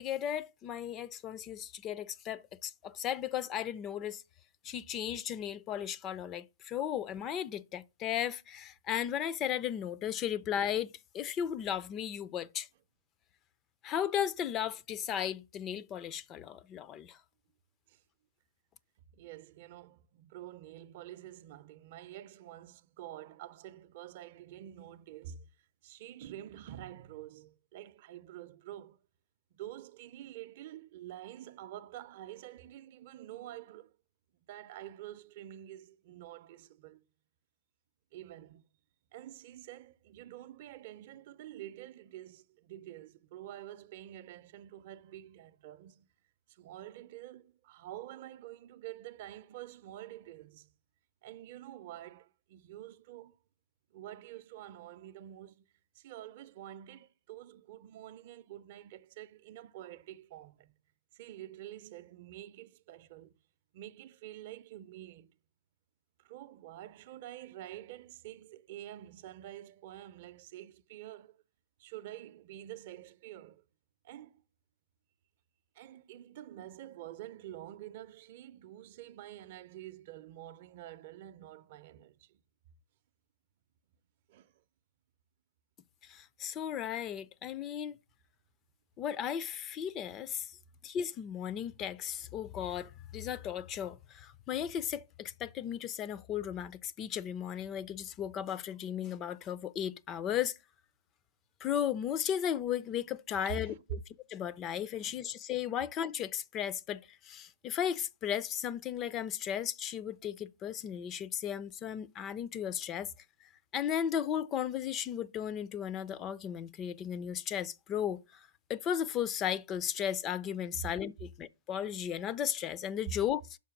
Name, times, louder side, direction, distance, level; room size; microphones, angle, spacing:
voice 1, 0.0-4.2 4.6-12.7 13.8-17.2 86.0-88.0 89.0-90.6 90.8-100.6 101.6-104.0 104.3-113.1 113.4-123.6, left 9 dB, 25° left, 0.4 m, -35 dB
voice 2, 19.1-25.5 25.8-29.0 29.5-34.0 34.5-37.0 38.1-38.6 39.1-46.1 46.5-50.7 51.2-53.4 53.9-55.7 55.9-60.7 61.1-63.3 63.7-65.3 66.2-71.4 71.8-73.6 74.0-74.4 75.7-82.4 84.3-84.6 103.5-103.8 105.0-105.2 120.7-120.9, right 12 dB, 45° right, 0.5 m, -48 dB
5.8 x 4.6 x 5.8 m
hypercardioid pair, 140°, 0 cm